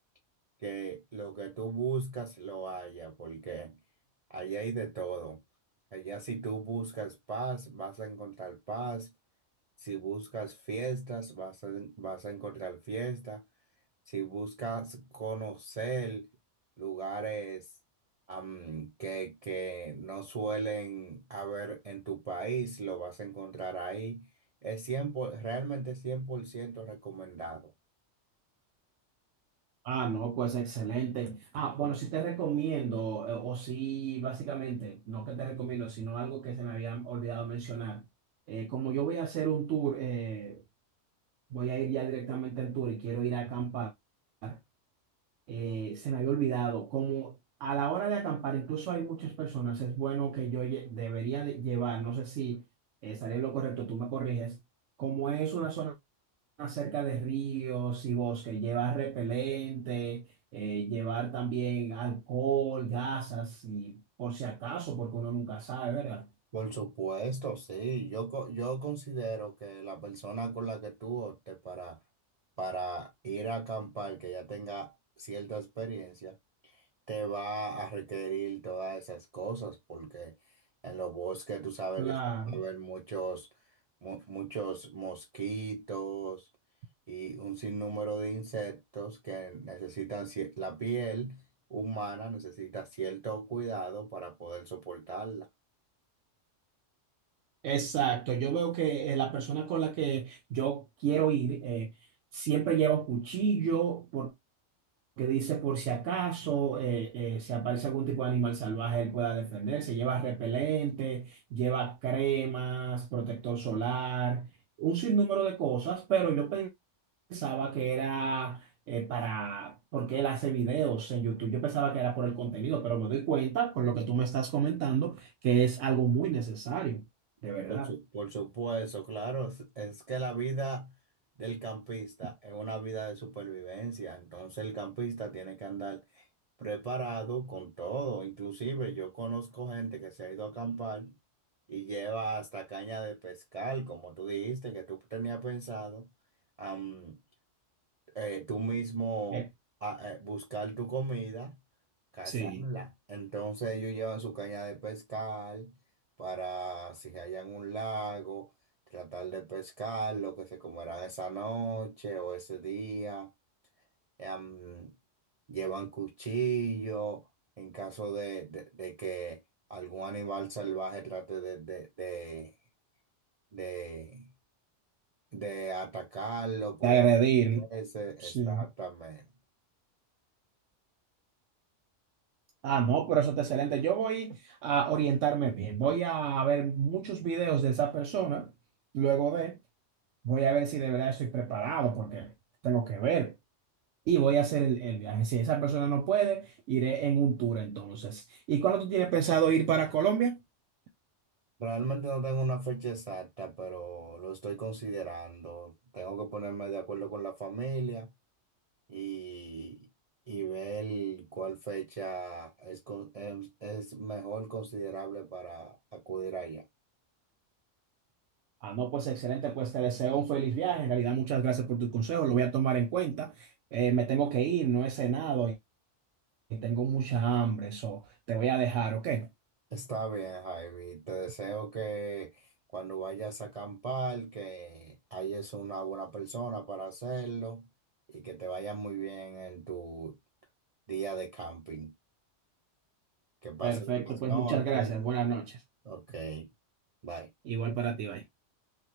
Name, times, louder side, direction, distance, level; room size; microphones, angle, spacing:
voice 1, 0.6-3.8 4.3-5.4 5.9-9.1 9.8-13.4 14.1-16.3 16.8-17.7 18.3-24.3 24.6-27.7 66.5-72.0 72.6-76.4 76.6-80.3 80.8-82.2 82.4-83.5 84.0-86.5 87.1-91.4 91.7-95.5 127.7-130.9 131.4-136.3 136.6-141.1 141.7-146.1 146.6-147.2 148.1-149.5 149.8-151.6 152.1-155.7 156.2-158.5 158.9-163.3 164.2-164.9 165.5-167.2 167.6-169.4 169.7-172.5 173.5-174.3 175.3-177.0 177.6-179.3 201.6-208.1 208.9-209.9 210.3-216.6 229.7-237.7 238.1-240.2 240.9-241.9 243.4-245.0 245.8-246.5 247.0-247.3, right 5 dB, 55° right, 0.4 m, -37 dB
voice 2, 29.8-38.0 38.5-40.6 41.5-43.9 44.4-44.6 45.5-47.3 47.6-52.6 53.0-54.6 55.0-55.9 56.6-60.2 60.5-66.3 82.0-82.6 97.6-101.9 102.3-104.3 105.2-114.5 114.8-116.7 117.3-127.0 127.4-127.9 149.3-149.5 152.2-152.7 176.8-177.7 178.2-178.7 182.6-188.5 188.9-189.6 190.2-192.3 192.6-193.3 194.1-200.4 218.6-225.6 226.5-228.0 228.3-229.3 243.6-245.6 247.5-248.2, right 8 dB, 85° right, 0.9 m, -30 dB
3.4 x 2.2 x 2.9 m
omnidirectional pair, 1.2 m